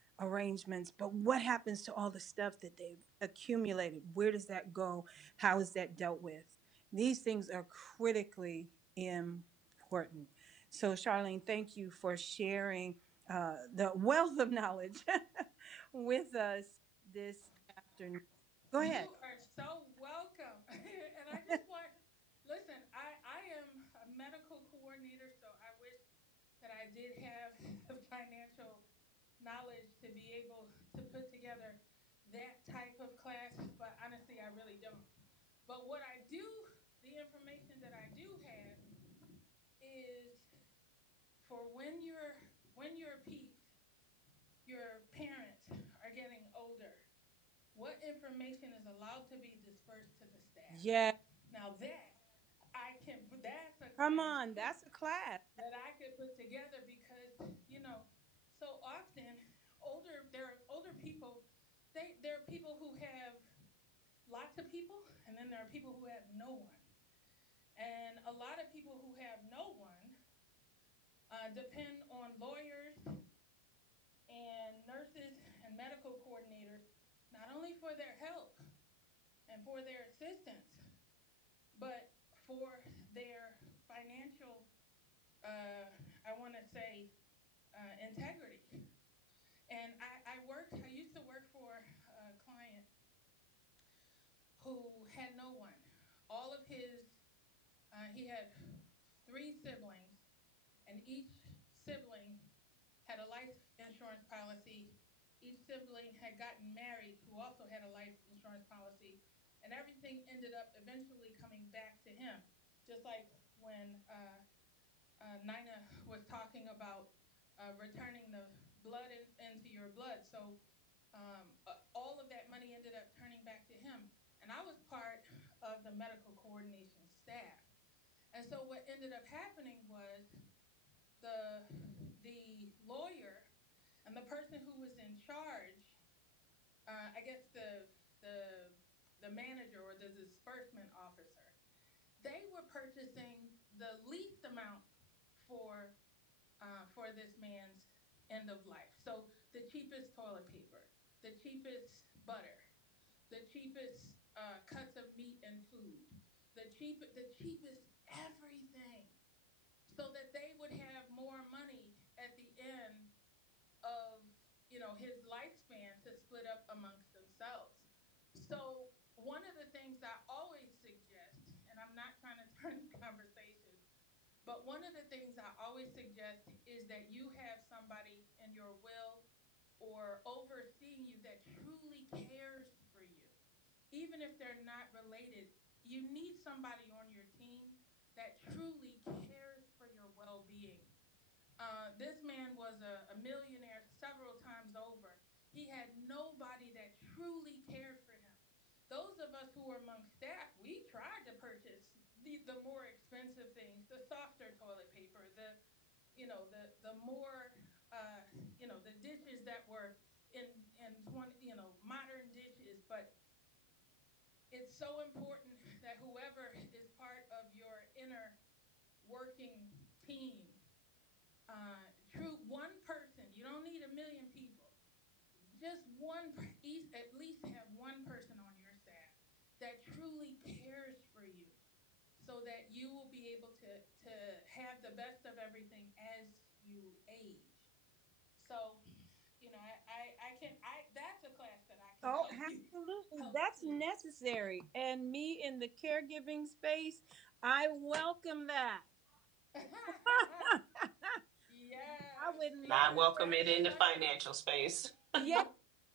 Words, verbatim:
arrangements, but what happens to all the stuff that they've accumulated? Where does that go? How is that dealt with? These things are critically important. So Charlene, thank you for sharing uh, the wealth of knowledge with us this afternoon. Go ahead. You are so welcome. And I just want, listen, I, I am a medical coordinator, so I wish that I did have the financial knowledge to be able to put together that type of class, but honestly, I really don't. But what I do, the information that I do have is for when your when your peeps, your parents are getting older, what information is allowed to be dispersed to the staff? Yeah. Now that I can, that's a come on, that's a class that I could put together because, you know, so often older, there are older people, they, there are people who have lots of people, and then there are people who have no one. And a lot of people who have no one uh, depend on lawyers and nurses and medical coordinators, not only for their help and for their assistance, but for their financial, uh, I want to say, uh, integrity. And I, I worked, I used to work for a client who had no one. All of his, uh, he had three siblings, and each sibling had a life insurance policy. Each sibling had gotten married, who also had a life insurance policy, and everything ended up eventually coming back to him. Just like when uh, uh, Nina was talking about uh, returning the blood in, into your blood. So um, uh, all of that money ended up turning back to him. And I was part of the medical coordination staff. And so what ended up happening was the, the lawyer and the person who was in charge, uh, I guess the, the, the manager or the disbursement officer, they were purchasing the least amount for, uh, for this man's end of life. So the cheapest toilet paper, the cheapest butter, the cheapest uh, cuts of meat and food, the, cheap, the cheapest everything, so that they would have more money at the end of, you know, his lifespan to split up amongst themselves. So one of the things I always suggest, and I'm not trying to turn the conversation, but one of the things I always suggest is that you have somebody in your will or overseeing you that truly cares for you. Even if they're not related, you need somebody on your team that truly cares for your well-being. Uh, this man was a, a millionaire several times over. He had nobody that truly cared for him. Those of us who are among staff, we tried to purchase the, the more expensive things, the softer toilet paper, the, you know, the, the more, uh, you know, the dishes that were in, in one, you know, modern dishes. But it's so important that whoever is part of your inner working team, uh, true one person, you don't need a million people, just one, at least have one person on your staff that truly cares for you, so that you will be able to, to have the best of everything as you age. So, you know, I, I, I can, I, that's a class that I can. Oh, absolutely. That's necessary. And me in the caregiving space, I welcome that. Yeah. I would not welcome it in the financial space. Yeah.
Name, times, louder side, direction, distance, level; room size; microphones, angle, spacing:
voice 1, 0.2-6.4 6.9-8.7 9.0-9.4 9.9-12.9 13.3-16.6 17.1-17.3 18.0-18.2 18.7-19.1 21.5-21.6 50.7-51.1 54.0-54.7 55.0-55.4 242.0-242.5 242.7-248.8 250.1-251.2 252.2-252.8 253.1-253.3 255.2-255.4, right 8 dB, 25° right, 0.3 m, -39 dB
voice 2, 18.6-21.9 22.4-26.0 26.6-28.8 29.4-31.7 32.2-35.0 35.7-39.4 39.8-40.7 41.4-43.5 44.7-47.1 47.7-50.9 51.5-52.4 52.7-54.3 54.6-54.7 55.6-58.0 58.6-61.4 61.9-63.6 64.3-66.8 67.4-70.2 71.3-73.2 74.3-76.8 77.3-78.7 79.5-80.9 81.7-82.0 82.3-84.6 85.4-87.1 87.7-88.8 89.3-92.8 93.9-94.3 94.6-97.1 97.9-98.8 99.3-100.2 100.9-102.5 103.0-104.9 105.4-109.1 109.6-112.4 112.9-114.4 115.2-117.0 117.6-120.5 121.1-124.0 124.4-127.6 128.2-130.5 131.2-133.5 133.8-136.0 136.9-137.9 138.2-138.8 139.2-141.5 141.8-141.9 142.2-144.8 145.4-145.9 146.6-148.0 148.3-150.9 151.2-152.7 153.0-156.0 156.5-159.1 159.9-163.1 163.8-164.3 164.7-167.9 168.3-168.9 169.2-173.8 174.4-176.4 176.7-179.2 179.8-183.3 183.9-185.4 185.8-187.7 188.2-190.9 191.6-195.2 195.5-198.3 198.9-205.5 206.1-209.9 210.3-213.0 214.5-218.3 219.0-220.5 221.5-224.7 225.4-229.1 229.6-231.5 232.2-236.3 236.6-237.7 238.4-242.6 243.2-243.8 249.5-250.6 251.5-253.3 253.6-254.0 255.2-255.4, left 3 dB, 20° left, 3.4 m, -53 dB
voice 3, 252.7-255.4, right 13 dB, 40° right, 0.8 m, -34 dB
9.9 x 7.6 x 2.4 m
figure-of-eight pair, 90°, 0 cm